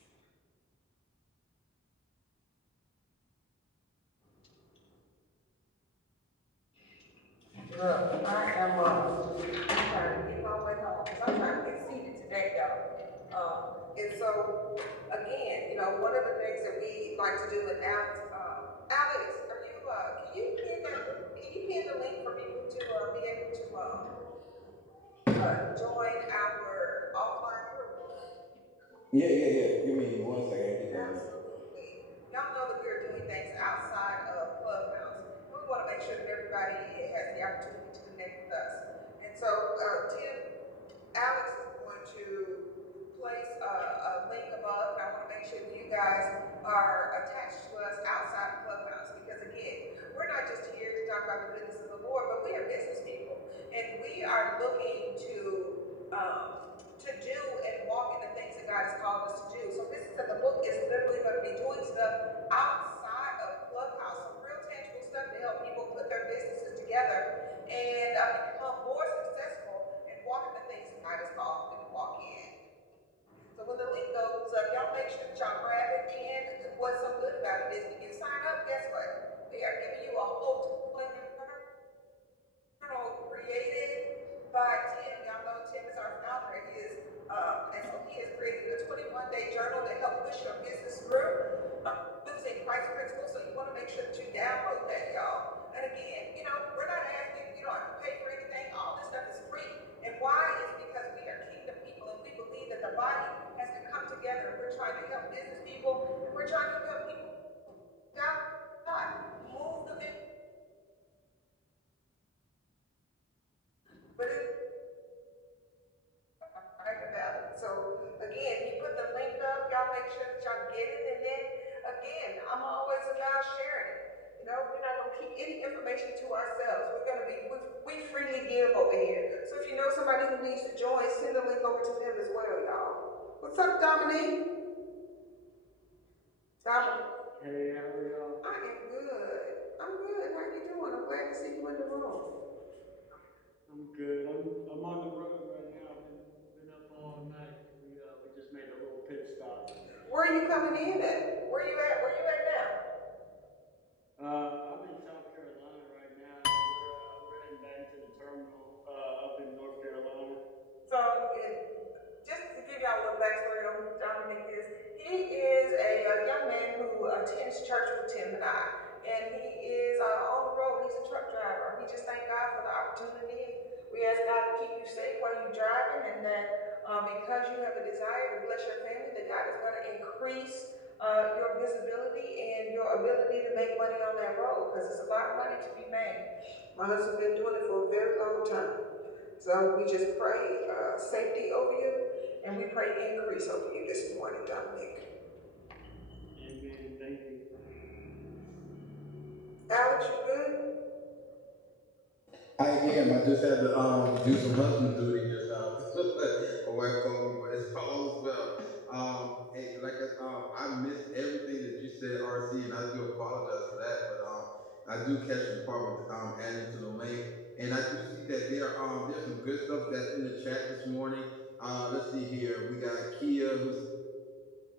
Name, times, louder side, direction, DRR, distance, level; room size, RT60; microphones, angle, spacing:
voice 1, 7.5-24.2 24.6-24.7 25.4-28.2 30.9-42.6 43.2-69.1 69.3-72.5 73.3-81.6 82.8-92.0 92.2-107.3 108.1-108.4 108.8-110.1 113.9-114.4 116.8-124.0 124.4-133.0 133.5-134.3 136.6-137.0 138.4-142.2 147.0-147.2 150.0-152.7 160.9-161.6 162.3-173.6 173.9-180.6 181.0-188.8 189.4-195.2 195.5-196.5 197.6-200.5, left 1 dB, 30° left, -5 dB, 4.6 m, -34 dB
voice 2, 24.2-24.6 24.9-25.4 28.0-28.3 28.9-31.2 202.3-214.4 214.8-217.2 217.6-221.3 221.6-223.8, equal, 10° left, -5 dB, 2.4 m, -32 dB
voice 3, 137.4-138.4 143.7-146.2 146.5-149.9 152.8-152.9 154.2-160.4 196.3-197.4, equal, 10° right, -6 dB, 2.9 m, -42 dB
sound 1, 156.4-158.1, left 8 dB, 85° left, 0.6 m, -35 dB
16.5 x 15.5 x 3.5 m, 2.1 s
head